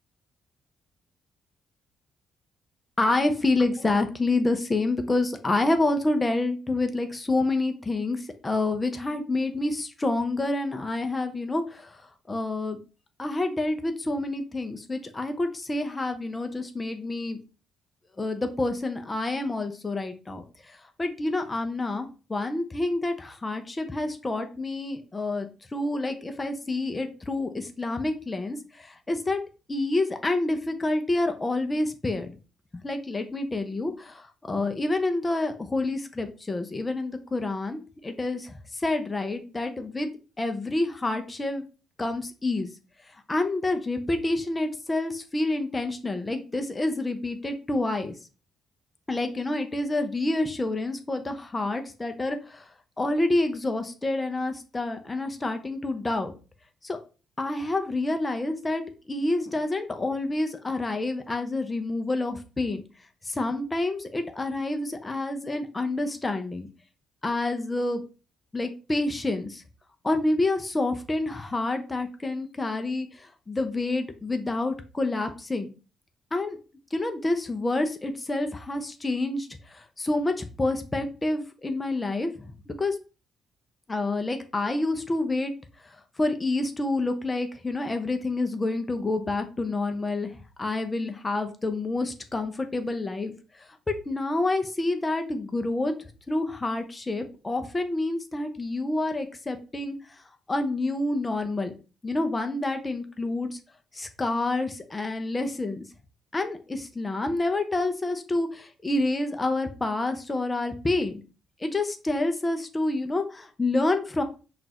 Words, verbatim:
I feel exactly the same because I have also dealt with like so many things uh, which had made me stronger, and I have, you know, uh, I had dealt with so many things which I could say have, you know, just made me uh, the person I am also right now. But you know, Amna, one thing that hardship has taught me uh, through, like, if I see it through Islamic lens, is that ease and difficulty are always paired. Like, let me tell you, uh, even in the holy scriptures, even in the Quran, it is said, right, that with every hardship comes ease, and the repetition itself feel intentional, like this is repeated twice. Like, you know, it is a reassurance for the hearts that are already exhausted and are sta- and are starting to doubt. So I have realized that ease doesn't always arrive as a removal of pain. Sometimes it arrives as an understanding, as a, like, patience, or maybe a softened heart that can carry the weight without collapsing. And you know, this verse itself has changed so much perspective in my life because uh, like I used to wait for ease to look like, you know, everything is going to go back to normal, I will have the most comfortable life. But now I see that growth through hardship often means that you are accepting a new normal, you know, one that includes scars and lessons. And Islam never tells us to erase our past or our pain, it just tells us to, you know, learn from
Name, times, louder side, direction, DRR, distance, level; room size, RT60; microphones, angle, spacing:
voice 1, 3.0-12.0 12.3-12.8 13.2-17.4 18.2-29.4 29.7-32.4 32.8-41.7 42.0-42.7 43.3-48.1 49.1-52.6 53.0-56.3 56.8-57.0 57.4-58.8 59.1-62.8 63.2-66.7 67.2-68.0 68.5-69.6 70.0-75.7 76.3-76.6 76.9-82.3 82.7-83.0 83.9-85.5 86.2-90.3 90.6-93.3 94.1-95.9 96.3-99.9 100.5-101.7 102.0-103.6 103.9-105.8 106.3-111.2 111.6-114.2, left 2 dB, 20° left, 6 dB, 0.7 m, -28 dB
5.9 x 2.5 x 2.9 m, 0.34 s
cardioid pair, 90°, 0 cm